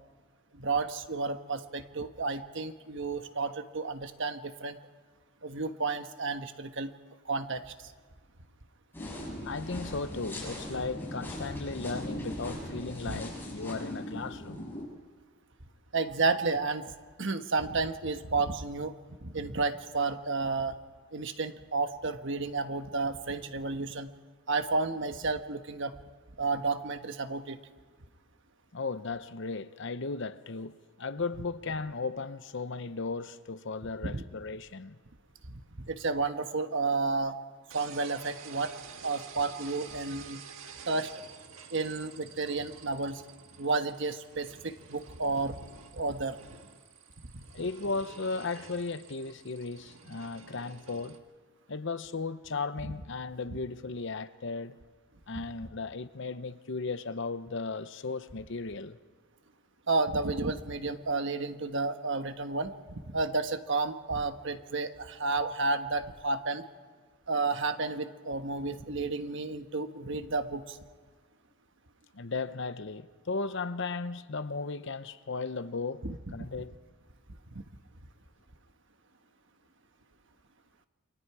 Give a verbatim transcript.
broadens your perspective. I think you started to understand different viewpoints and historical contexts. I think so too. It's like constantly learning without feeling like you are in a classroom. Exactly, and sometimes it sparks new interests. For uh, instance, after reading about the French Revolution, I found myself looking up uh, documentaries about it. Oh, that's great. I do that too. A good book can open so many doors to further exploration. It's a wonderful uh, sound-well effect. What uh, sparked you interest in Victorian novels? Was it a specific book or other? It was uh, actually a T V series, uh, Cranford. It was so charming and beautifully acted, and uh, it made me curious about the source material. Uh, the visuals medium uh, leading to the uh, written one. Uh, that's a calm uh, way have had that happen uh, happen with uh, movies, leading me into read the books. Definitely. Though sometimes the movie can spoil the book, can't it?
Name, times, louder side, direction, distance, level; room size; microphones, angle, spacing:
voice 1, 0.5-4.8 5.4-6.9 7.2-7.7 13.0-13.2 15.9-16.9 17.2-18.9 19.2-20.7 21.1-24.1 24.5-26.0 26.4-27.6 34.0-34.2 35.8-37.4 37.7-38.7 39.0-40.4 40.9-41.1 41.7-43.2 43.6-45.6 45.9-46.4 47.3-47.4 52.8-52.9 53.5-53.6 59.9-66.6 67.3-70.8 76.0-76.2 77.5-77.6, right 3 dB, 60° right, 1.3 m, -31 dB
sound 1, 8.9-14.8, left 1 dB, 10° left, 7.8 m, -39 dB
voice 2, 9.4-14.7 28.7-35.0 47.5-51.2 51.7-54.7 55.3-59.0 72.1-76.1 76.3-76.7, left 4 dB, 60° left, 0.8 m, -36 dB
sound 2, 37.7-51.2, right 6 dB, 80° right, 1.7 m, -50 dB
29.0 x 25.0 x 4.8 m
head